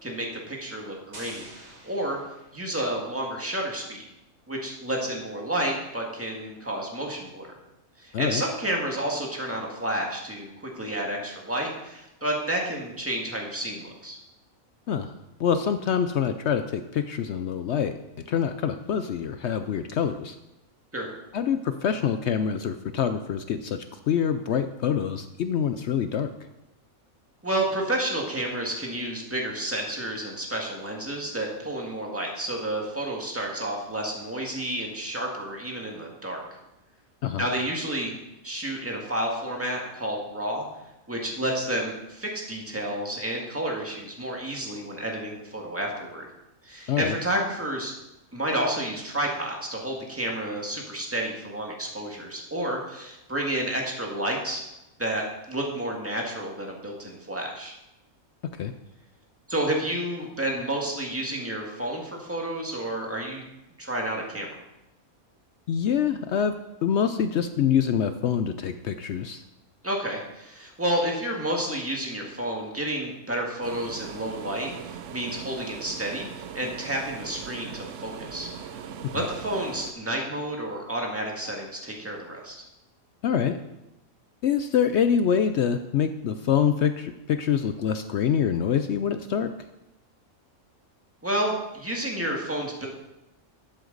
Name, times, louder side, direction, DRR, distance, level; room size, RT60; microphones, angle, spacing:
voice 1, 0.0-2.2 2.5-4.0 4.5-7.5 8.0-14.2 20.9-21.1 27.4-36.4 37.4-38.1 38.4-40.7 41.1-46.3 46.6-47.9 48.3-54.6 55.0-57.7 59.5-63.4 63.8-64.5 69.8-78.8 79.1-82.6 91.2-92.9, right 1 dB, 10° right, -1 dB, 1.8 m, -30 dB
sound 1, 1.1-2.9, right 1 dB, 30° right, 1.9 m, -47 dB
voice 2, 15.4-17.9 18.3-20.4 21.3-26.3 37.2-37.5 46.9-47.2 58.6-58.7 65.7-66.6 66.8-69.4 79.1-79.2 83.2-83.6 84.4-89.5, left 8 dB, 65° left, 9 dB, 0.7 m, -25 dB
sound 2, 73.6-79.9, right 7 dB, 65° right, 0.9 m, -40 dB
13.0 x 8.0 x 3.9 m, 0.92 s
omnidirectional pair, 1.5 m